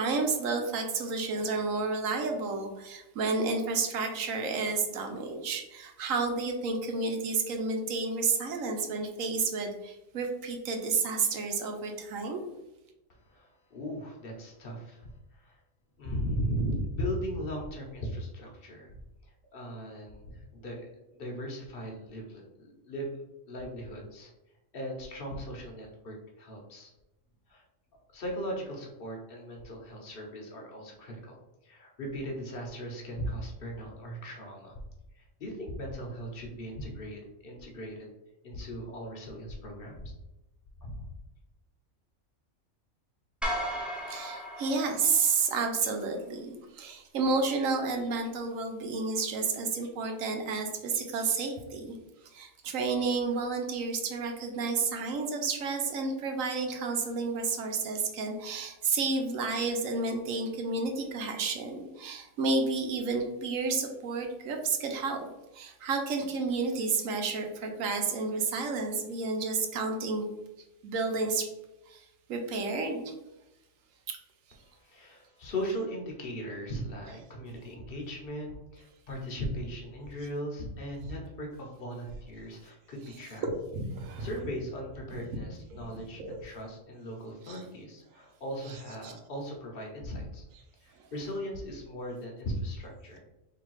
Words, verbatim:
Sometimes low-tech solutions are more reliable when infrastructure is damaged. How do you think communities can maintain resilience when faced with repeated disasters over time? Ooh, that's tough. Mm, building long-term infrastructure and the diversified live, live livelihoods and strong social network helps. Psychological support and mental health service are also critical. Repeated disasters can cause burnout or trauma. Do you think mental health should be integrate, integrated into all resilience programs? Yes, absolutely. Emotional and mental well being is just as important as physical safety. Training volunteers to recognize signs of stress and providing counseling resources can save lives and maintain community cohesion. Maybe even peer support groups could help. How can communities measure progress and resilience beyond just counting buildings repaired? Social indicators like community engagement, participation in drills, and network of volunteers could be tracked. Surveys on preparedness, knowledge, and trust in local authorities also have also provide insights. Resilience is more than infrastructure.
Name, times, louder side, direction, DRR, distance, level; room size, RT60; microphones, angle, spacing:
voice 1, 0.0-12.4 44.1-51.9 52.3-65.2 65.5-70.3 70.8-71.5 71.9-73.1 74.1-74.2 83.4-84.3 85.7-85.8 86.2-86.4 87.5-87.6 89.0-89.1, right 4 dB, 85° right, 3 dB, 1.1 m, -31 dB
voice 2, 13.2-15.5 16.0-18.9 19.2-23.1 23.4-24.3 24.7-26.9 27.5-27.6 28.1-31.4 31.6-34.8 35.1-38.1 38.4-40.1 40.8-41.0 74.8-83.4 84.2-90.4 90.8-93.2, equal, 50° left, 0 dB, 1.1 m, -38 dB
sound 1, 43.4-45.8, equal, ahead, 0.6 m, -36 dB
3.4 x 2.8 x 4.6 m, 0.97 s
omnidirectional pair, 1.4 m